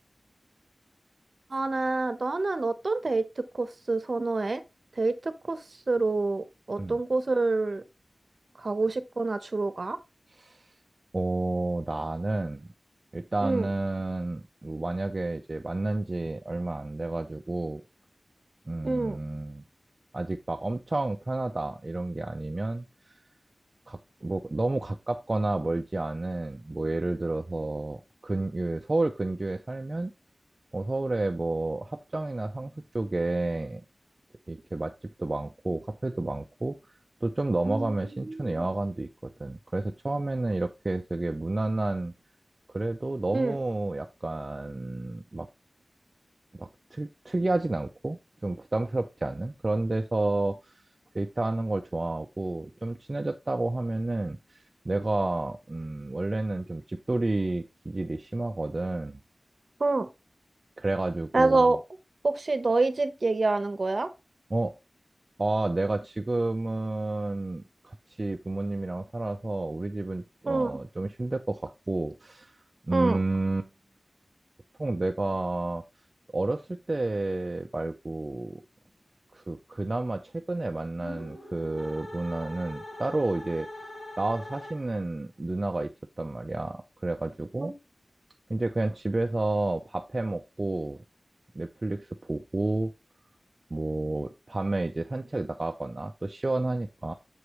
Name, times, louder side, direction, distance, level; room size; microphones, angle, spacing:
voice 1, 1.5-4.6 5.0-7.8 8.6-10.0 13.4-13.7 18.8-19.2 37.6-38.7 43.3-43.6 59.8-60.1 61.3-61.8 62.2-64.1 70.4-70.8 72.9-73.2 87.6-87.7, right 3 dB, 60° right, 0.9 m, -27 dB
voice 2, 11.1-12.7 13.1-17.8 18.7-19.6 20.1-23.2 23.9-30.1 30.7-33.8 34.5-36.8 37.2-42.1 42.7-45.5 46.6-50.8 51.1-59.2 60.8-61.8 64.5-64.7 65.4-72.6 72.9-73.7 74.8-75.8 76.3-78.6 79.3-83.7 84.2-87.7 88.5-91.0 91.5-92.9 93.7-97.1, right 2 dB, 45° right, 0.5 m, -30 dB
sound 1, 80.9-85.1, left 1 dB, 70° left, 2.7 m, -42 dB
7.1 x 4.8 x 3.1 m
wide cardioid pair, 65°, 0 cm